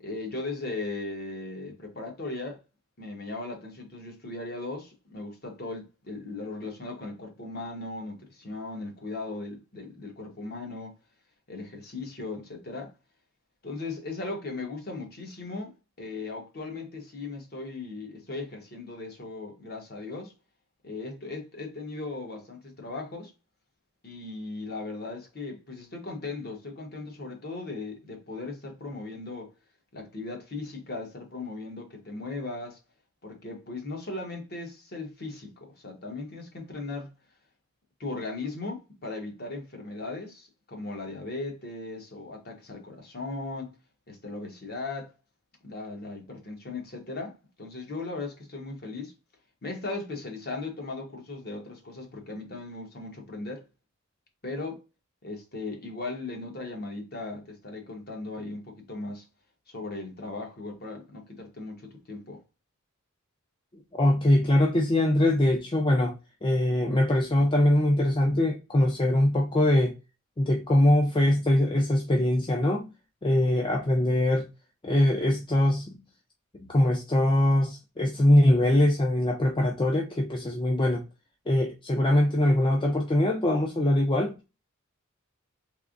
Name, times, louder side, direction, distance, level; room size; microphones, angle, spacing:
voice 1, 0.0-2.6 3.0-10.9 11.5-12.9 13.6-20.3 20.8-23.3 24.0-29.5 29.9-32.8 33.2-37.1 38.0-43.7 44.1-45.1 45.6-49.1 49.6-53.6 54.4-54.8 55.2-59.2 59.7-62.4, left 3 dB, 45° left, 1.1 m, -37 dB
voice 2, 63.9-66.1 66.4-69.9 70.4-72.9 73.2-74.5 74.8-76.0 76.6-81.0 81.5-84.3, left 1 dB, 20° left, 0.4 m, -22 dB
3.4 x 3.4 x 2.5 m
head